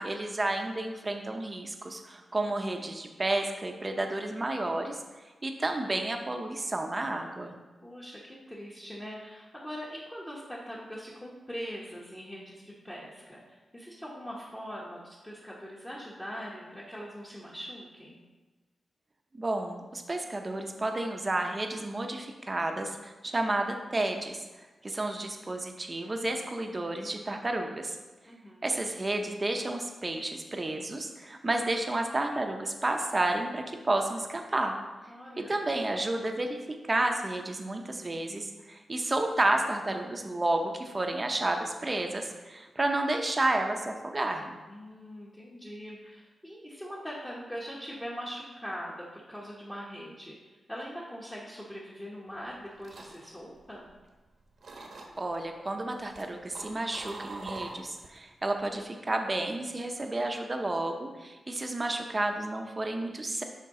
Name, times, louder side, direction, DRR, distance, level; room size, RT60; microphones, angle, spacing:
voice 1, 0.0-5.0 5.4-7.5 19.3-24.4 24.8-28.0 28.6-34.8 35.5-36.5 36.9-44.6 55.2-63.4, right 2 dB, 25° right, 4 dB, 0.7 m, -31 dB
voice 2, 7.8-18.2 28.2-28.7 35.1-36.0 44.7-53.9, equal, 15° left, -6 dB, 1.0 m, -42 dB
sound 1, 52.4-54.3 54.6-55.4 55.9-58.2 58.5-58.8, right 3 dB, 65° right, 1.0 m, -44 dB
10.0 x 3.8 x 3.7 m, 1.2 s
wide cardioid pair, 150°, 0 cm